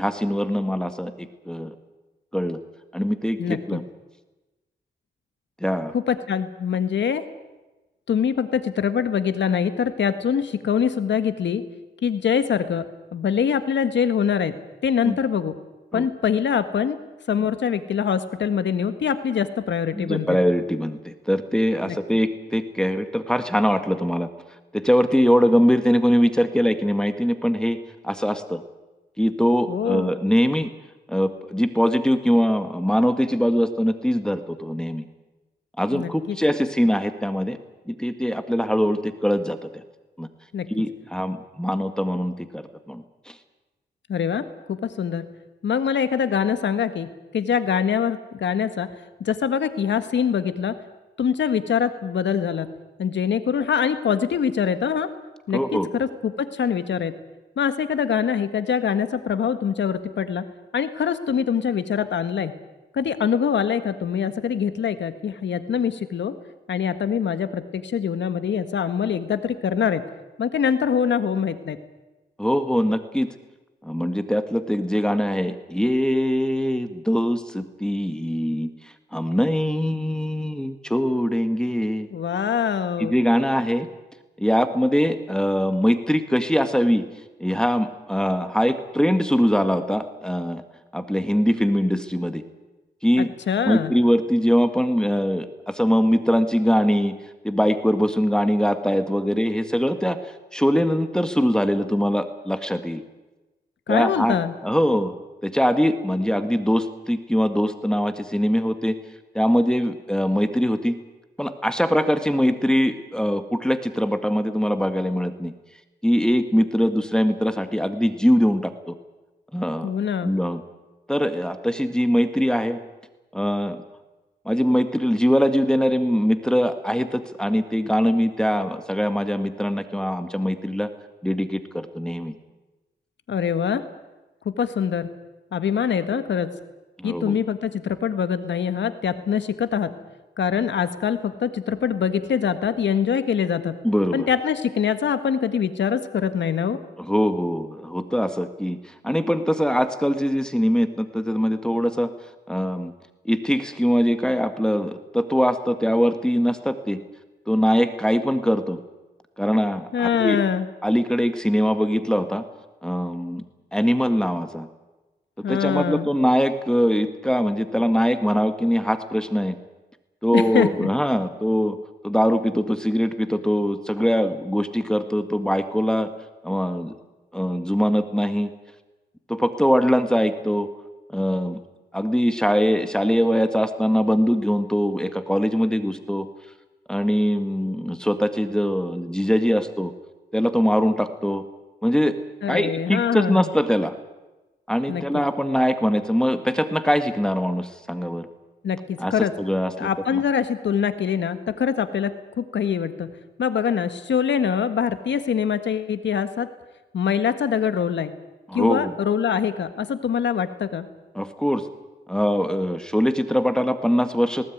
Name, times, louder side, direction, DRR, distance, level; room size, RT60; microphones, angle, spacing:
voice 1, 0.0-1.7 2.3-2.6 2.9-3.8 5.6-5.9 15.0-15.2 15.9-16.1 19.9-24.3 24.7-27.8 28.0-28.6 29.2-30.7 31.1-35.1 35.8-37.6 37.9-39.8 40.2-40.3 40.7-43.4 55.5-55.9 72.4-73.3 73.8-78.7 79.1-82.1 83.0-83.9 84.4-87.1 87.4-90.6 90.9-92.4 93.0-93.3 93.7-97.2 97.4-100.2 100.5-103.0 103.9-104.4 104.6-105.2 105.4-109.0 109.3-111.0 111.4-115.5 116.0-119.0 119.5-119.9 120.2-120.6 121.1-122.8 123.3-123.8 124.5-130.9 131.2-132.3 137.0-137.4 143.8-144.3 147.0-152.1 152.5-152.9 153.3-157.0 157.5-158.8 159.4-160.4 160.8-162.4 162.8-163.4 163.7-164.7 165.5-169.6 170.2-171.8 172.0-176.1 176.4-177.0 177.3-178.5 179.3-180.7 181.1-181.6 181.9-186.3 186.9-189.9 190.3-191.5 191.8-192.2 192.5-193.9 194.7-198.3 199.0-200.2 208.5-208.9 211.2-211.6 212.1-214.4, equal, 5° left, 9 dB, 1.8 m, -22 dB
voice 2, 3.4-3.8 5.9-7.2 8.1-11.6 12.0-14.5 14.8-15.6 15.9-17.0 17.3-20.4 21.8-22.0 29.7-30.1 35.9-36.4 40.5-40.7 44.1-45.3 45.6-47.1 47.3-48.9 49.2-50.8 51.2-52.7 53.0-55.1 55.5-55.6 55.9-57.2 57.6-60.4 60.7-62.5 62.9-66.3 66.7-70.0 70.4-71.8 82.1-83.1 93.2-93.9 103.9-104.5 119.8-120.3 133.3-133.8 134.5-135.1 135.5-136.5 137.0-139.9 140.4-143.8 144.1-146.8 159.9-160.7 165.4-166.1 170.3-170.9 192.4-193.5 194.9-195.0 198.6-199.3 199.8-203.1 203.4-206.5 206.9-208.1 208.5-210.9, left 7 dB, 80° left, 11 dB, 1.7 m, -24 dB
19.5 x 19.0 x 9.4 m, 1.1 s
cardioid pair, 75°, 18 cm